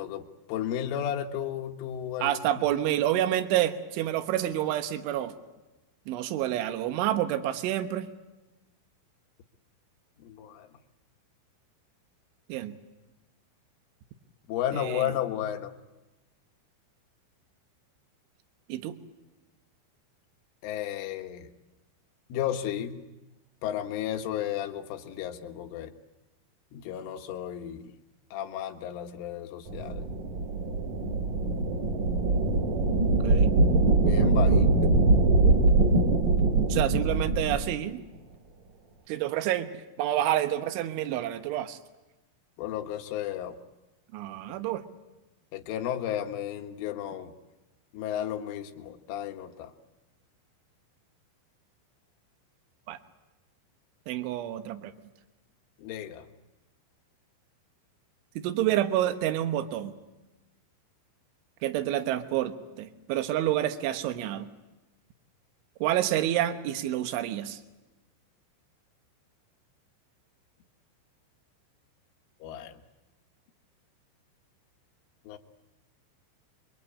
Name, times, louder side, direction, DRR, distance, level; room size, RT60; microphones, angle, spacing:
voice 1, 0.0-2.4 10.2-10.7 14.5-15.7 20.6-21.5 22.3-23.1 23.6-25.9 26.7-28.0 28.3-30.1 34.0-34.7 42.6-43.6 44.5-44.6 45.5-47.3 47.9-49.7 55.8-56.3 72.4-72.8 75.3-75.4, left 10 dB, 80° left, 5 dB, 3.9 m, -33 dB
voice 2, 2.2-5.3 6.1-8.1 12.5-12.8 14.8-15.1 18.7-19.0 33.2-33.5 36.7-38.0 39.1-39.7 40.0-41.8 44.1-44.8 52.9-53.0 54.1-54.9 58.4-60.0 61.6-64.5 65.8-67.6, right 12 dB, 75° right, 8 dB, 3.6 m, -28 dB
sound 1, 29.7-37.7, right 3 dB, 50° right, 3.4 m, -23 dB
27.5 x 24.0 x 8.6 m, 1.1 s
omnidirectional pair, 5.7 m